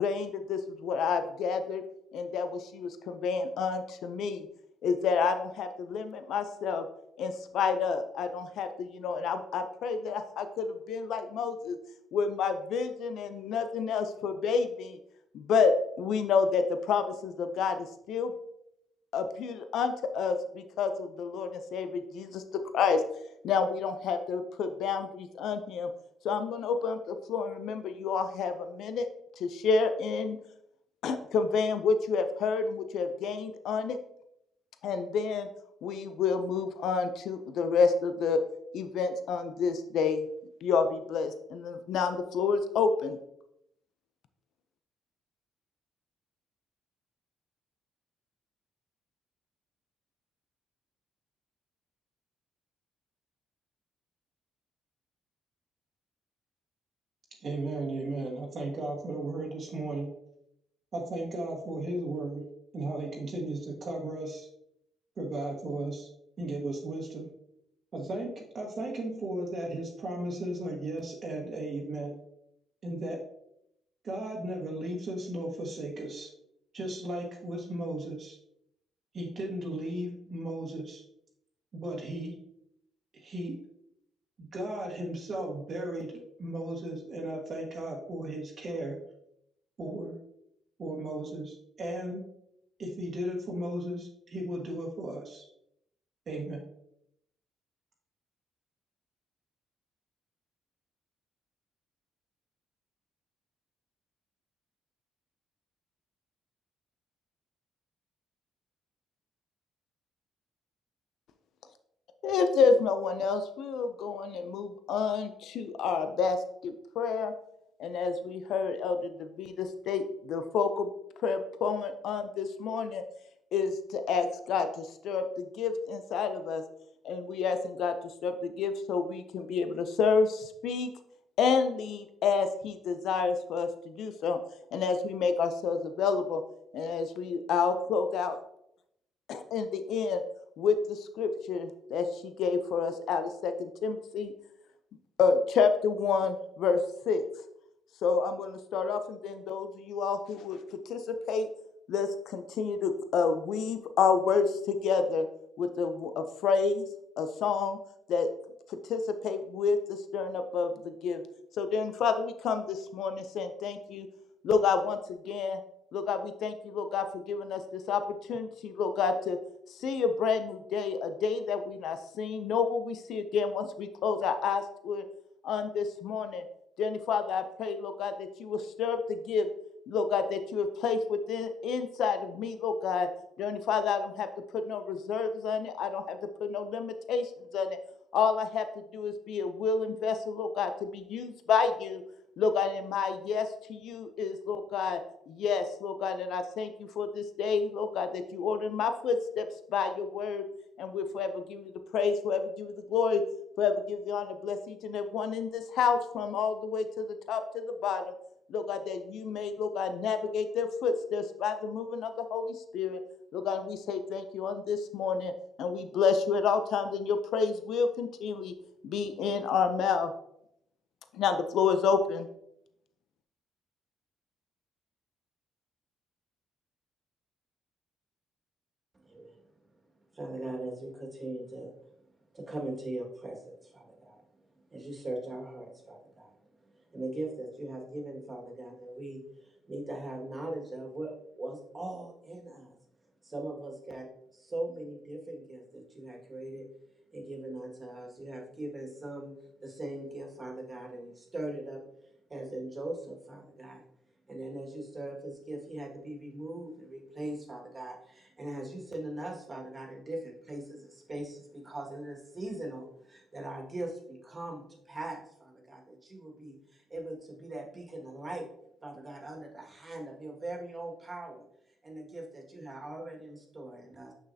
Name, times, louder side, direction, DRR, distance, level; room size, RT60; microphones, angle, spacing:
voice 1, 0.0-1.8 2.1-4.5 4.8-6.9 7.2-11.8 12.1-15.0 15.3-18.3 19.1-22.4 22.7-23.0 23.4-25.9 26.2-29.1 29.4-30.4 31.0-34.0 34.8-35.5 35.8-38.4 38.7-40.2 40.6-43.2 112.2-117.3 117.8-120.9 121.2-123.0 123.5-126.6 127.0-130.9 131.4-134.4 134.7-136.4 136.7-138.4 139.3-140.2 140.6-144.3 145.2-147.2 148.0-151.5 151.9-155.3 155.6-156.9 157.2-157.8 158.1-158.3 158.7-161.2 161.6-164.1 164.4-165.6 165.9-168.0 168.3-169.4 169.7-175.0 175.4-176.4 176.8-179.5 179.9-183.1 183.4-184.3 184.5-187.8 188.1-188.7 188.9-192.0 192.4-195.0 195.3-200.4 200.8-203.2 203.6-208.0 208.5-213.0 213.3-215.3 215.6-218.5 218.8-220.1 221.1-222.3, left 5 dB, 80° left, 9 dB, 0.5 m, -29 dB
voice 2, 57.4-60.1 60.9-62.4 62.7-64.5 65.2-66.1 66.4-67.3 67.9-72.2 72.8-73.2 74.0-76.3 76.7-78.4 79.1-81.0 81.7-82.3 83.1-83.5 84.4-86.1 86.4-88.9 89.8-90.2 90.8-92.2 92.8-95.4 96.3-96.6, right 1 dB, 50° right, -2 dB, 1.4 m, -35 dB
voice 3, 229.0-229.4 230.1-231.7 232.3-234.2 234.7-236.4 236.9-242.7 243.2-244.1 244.3-246.6 247.1-249.3 249.6-251.8 252.3-253.8 254.3-268.5 268.8-271.4 271.8-274.1, right 1 dB, 30° right, -1 dB, 1.8 m, -40 dB
6.3 x 6.2 x 2.7 m, 0.76 s
cardioid pair, 90°, 0 cm